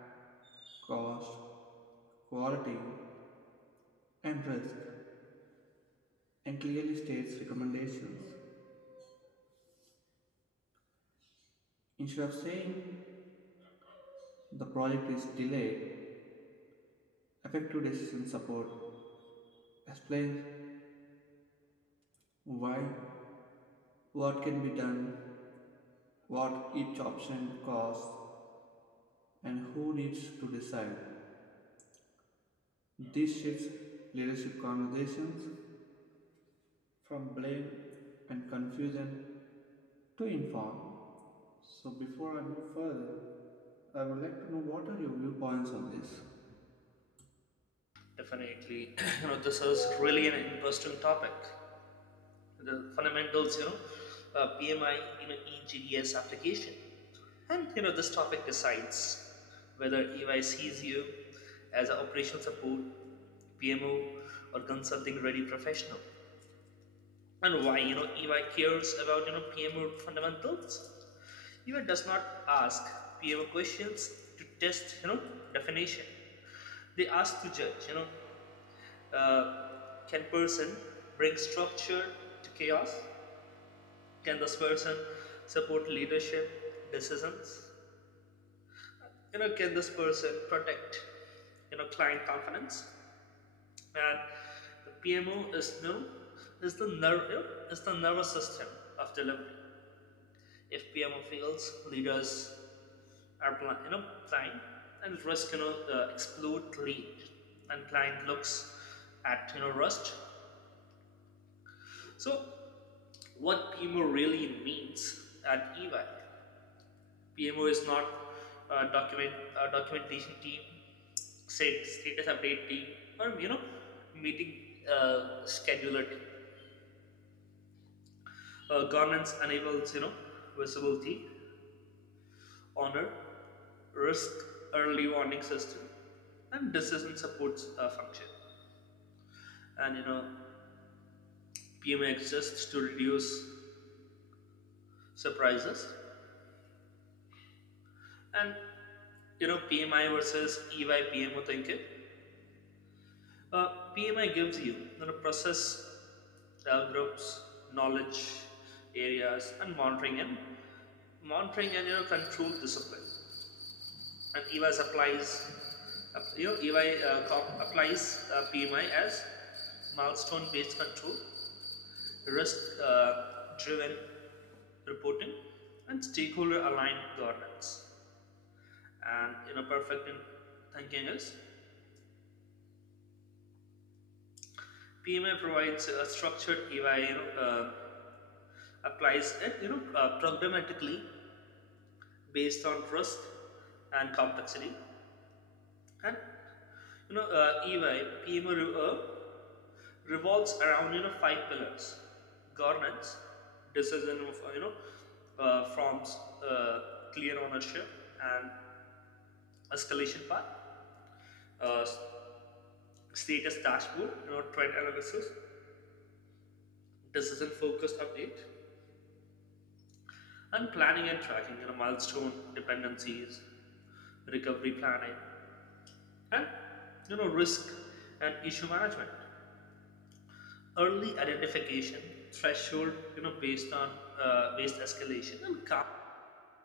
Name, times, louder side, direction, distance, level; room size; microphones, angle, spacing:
voice 1, 0.4-1.4 2.3-2.9 4.2-4.9 6.4-9.2 12.0-12.8 13.8-15.8 17.4-18.7 19.9-20.4 22.5-22.9 24.1-25.1 26.3-28.2 29.4-31.0 33.0-35.5 37.1-37.8 38.3-39.2 40.2-40.9 41.6-43.2 43.9-46.2, equal, 30° right, 0.8 m, -38 dB
voice 2, 48.2-51.5 52.6-56.8 57.5-59.2 59.5-62.9 63.6-66.0 67.4-70.9 71.2-76.1 76.4-78.2 78.8-79.6 80.1-80.9 81.2-82.2 82.4-83.0 84.2-86.6 86.9-87.7 88.7-91.1 91.7-92.9 93.9-99.5 100.7-102.5 103.4-104.6 105.0-107.3 107.7-110.2 111.7-112.5 113.4-116.2 117.4-120.8 121.2-123.9 124.1-126.2 128.3-131.2 132.4-133.2 133.9-134.4 134.7-135.9 136.5-138.4 139.3-140.3 141.5-143.5 145.2-145.9 147.3-147.5 148.0-148.6 149.4-151.9 153.3-155.8 156.6-157.4 157.7-160.4 160.7-160.8 161.2-163.0 164.3-165.5 165.9-169.3 169.9-171.2 171.9-174.1 174.9-175.4 175.9-177.8 178.7-180.2 180.7-181.4 184.6-187.8 188.5-191.1 192.3-193.3 193.9-194.8 196.0-196.3 196.7-199.1 199.8-202.0 202.6-203.2 203.7-205.0 205.4-208.5 209.7-210.5 211.2-212.0 213.1-215.3 217.1-218.5 220.1-223.4 223.9-225.3 226.3-226.6 227.0-229.1 230.3-235.8, left 6 dB, 45° left, 0.3 m, -35 dB
sound 1, 77.5-87.3, right 1 dB, 90° right, 2.1 m, -60 dB
sound 2, 161.6-169.2 169.5-172.9 174.5-174.6, left 2 dB, 10° left, 0.9 m, -43 dB
19.0 x 7.5 x 2.5 m
head